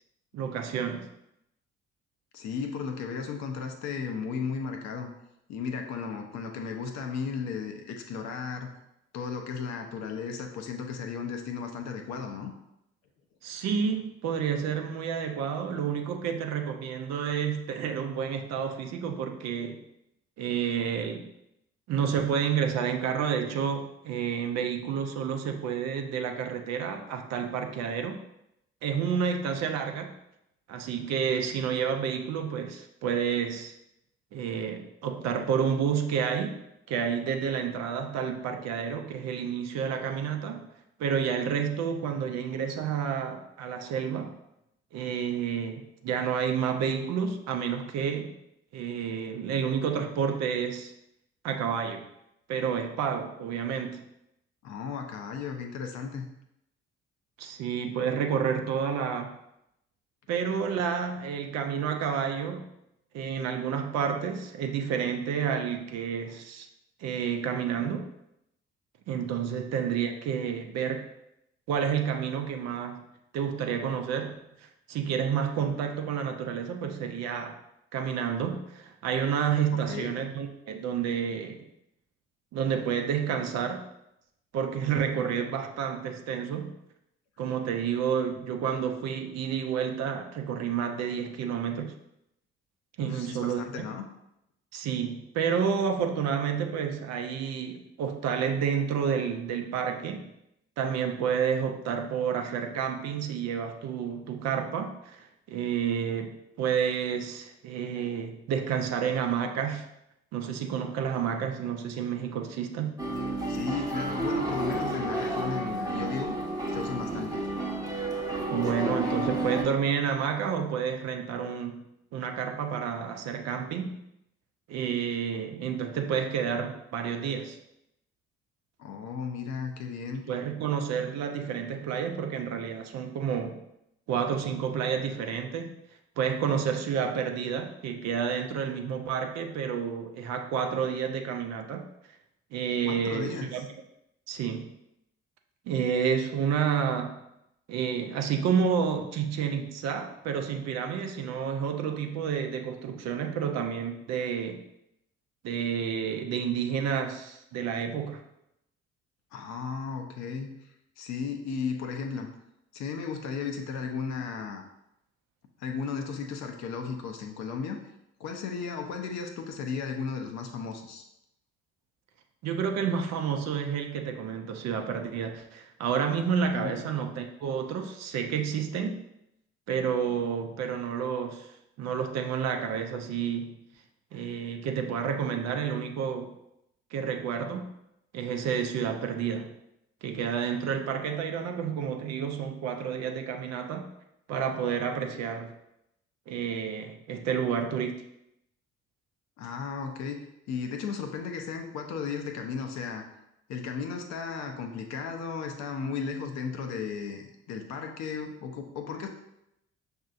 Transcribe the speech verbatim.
locaciones. Sí, por lo que veo es un contraste muy, muy marcado. Y mira, con lo, con lo que me gusta a mí de explorar todo lo que es la naturaleza, pues siento que sería un destino bastante adecuado, ¿no? Sí, podría ser muy adecuado. Lo único que te recomiendo es tener un buen estado físico porque eh, no se puede ingresar en carro. De hecho, eh, en vehículos solo se puede de la carretera hasta el parqueadero. Es una distancia larga, así que si no llevas vehículo, pues puedes eh, optar por un bus que hay, que hay desde la entrada hasta el parqueadero, que es el inicio de la caminata, pero ya el resto, cuando ya ingresas a, a la selva, eh, ya no hay más vehículos, a menos que eh, el único transporte es a caballo, pero es pago, obviamente. Oh, a caballo, qué interesante. Sí, puedes recorrer toda la pero la, el camino a caballo en algunas partes es diferente al que es eh, caminando. Entonces tendrías que ver cuál es el camino que más te gustaría conocer. Si quieres más contacto con la naturaleza, pues sería caminando. Hay unas Ok. estaciones donde, donde, donde puedes descansar porque el recorrido es bastante extenso. Como te digo, yo cuando fui ida y vuelta recorrí más de diez kilómetros en un Es solo bastante, día. ¿no? Sí, pero afortunadamente pues hay hostales dentro del, del parque. También puedes optar por hacer camping si llevas tu, tu carpa. Eh, puedes eh, descansar en hamacas. No sé si conozcas las hamacas, no sé si en México existan. Sí, claro. Bueno, por lo menos en la región en donde yo vivo se usan bastante. Bueno, entonces puedes dormir en hamacas o puedes rentar un- una carpa para hacer camping. Eh, entonces te puedes quedar varios días Oh, mira, qué y bien. puedes conocer las diferentes playas porque en realidad son como cuatro o cinco playas diferentes. Puedes conocer Ciudad Perdida, que queda dentro del mismo parque, pero es a cuatro días de caminata. Cuatro Eh, Ciudad, días. sí, es una, eh, así como Chichen Itza, pero sin pirámides, sino es otro tipo de, de construcciones, pero también de, de, de indígenas de la época. Ah, ok. Sí, y por ejemplo, si a mí me gustaría visitar alguna, alguno de estos sitios arqueológicos en Colombia, ¿cuál sería o cuál dirías tú que sería alguno de los más famosos? Yo creo que el más famoso es el que te comento, Ciudad Perdida. Ahora mismo en la cabeza no tengo otros, sé que existen, pero, pero no los, no los tengo en la cabeza así eh, que te pueda recomendar. El único que recuerdo es ese de Ciudad Perdida, que queda dentro del Parque Tayrona, pero como te digo, son cuatro días de caminata para poder apreciar eh, este lugar turístico. Ah, ok. Y de hecho me sorprende que sean cuatro días de camino, o sea, el camino está complicado, está muy lejos dentro de, del parque, o, co- o por qué.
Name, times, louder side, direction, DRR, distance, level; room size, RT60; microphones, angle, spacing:
voice 1, 0.3-1.1 13.4-19.8 20.4-21.3 21.9-28.2 28.8-30.1 30.7-33.7 34.3-36.6 36.9-40.6 41.0-44.3 44.9-48.3 48.7-50.9 51.4-52.0 52.5-54.0 57.4-59.4 60.3-62.7 63.1-66.7 67.0-68.1 69.1-71.1 71.7-73.0 73.3-74.3 74.9-77.6 77.9-81.6 82.5-83.9 84.5-86.8 87.4-91.9 93.0-93.8 94.7-100.3 100.8-109.9 110.3-113.0 118.5-121.8 122.1-124.0 124.7-127.6 130.1-133.6 134.1-135.7 136.2-141.8 142.5-143.7 144.3-144.7 145.7-147.2 147.7-154.6 155.4-158.2 172.4-179.0 179.7-181.5 181.8-183.5 184.1-186.3 186.9-187.7 188.1-189.5 190.0-193.9 194.3-195.5 196.3-198.0, right 7 dB, 55° right, 5 dB, 0.6 m, -30 dB
voice 2, 2.3-5.1 5.5-8.7 9.1-12.5 54.6-56.3 69.5-69.6 79.9-80.2 80.7-81.0 93.0-94.0 113.5-116.4 116.7-117.4 128.8-130.3 142.8-143.6 159.3-160.5 161.0-162.3 162.7-164.6 165.6-167.8 168.2-171.1 176.5-176.9 199.4-200.2 200.5-203.0 203.5-209.1, left 6 dB, 60° left, 4 dB, 0.7 m, -35 dB
sound 1, 113.0-119.6, right 1 dB, 10° right, 0.9 m, -31 dB
6.2 x 2.7 x 2.5 m, 0.82 s
figure-of-eight pair, 45°, 32 cm